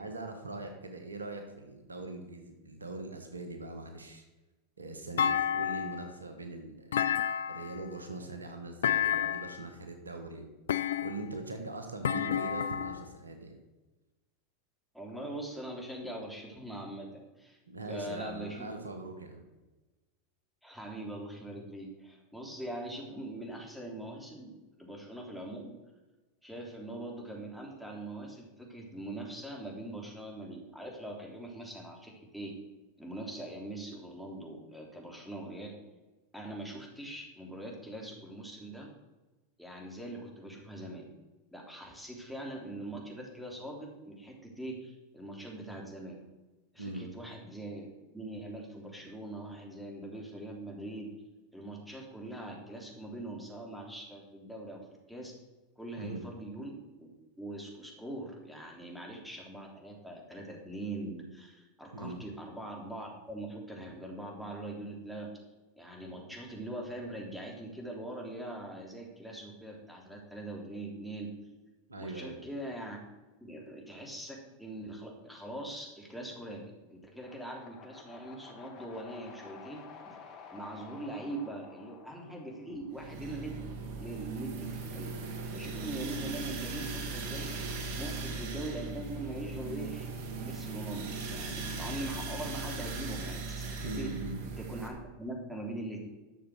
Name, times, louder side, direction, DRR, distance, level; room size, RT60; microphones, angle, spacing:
voice 1, 0.0-4.2 4.8-6.9 7.5-10.5 11.0-13.6 17.7-19.4 46.8-47.0 56.0-56.2 61.9-62.2 71.9-72.4 93.8-94.4, right 2 dB, 85° right, 5 dB, 1.3 m, -41 dB
Thump thud, 5.2-6.1 6.9-7.8 8.8-9.6 10.7-11.4 12.0-13.1, left 9 dB, 70° left, 0.4 m, -30 dB
voice 2, 14.9-17.6 17.9-18.7 20.6-24.5 24.8-25.7 26.4-32.5 33.0-35.7 36.3-38.9 39.6-41.1 41.5-46.2 46.7-47.9 48.1-51.1 51.5-55.3 55.8-56.7 57.4-65.3 65.8-71.3 72.0-73.0 73.4-79.8 80.5-83.6 84.0-85.1 85.5-87.6 88.0-90.1 90.4-94.1 94.6-96.1, right 1 dB, ahead, -1 dB, 3.3 m, -42 dB
sound 1, 77.2-83.3, left 6 dB, 40° left, 1.8 m, -52 dB
sound 2, 82.9-94.9, right 3 dB, 60° right, 1.7 m, -38 dB
11.0 x 6.6 x 6.2 m, 1.1 s
figure-of-eight pair, 85°, 0 cm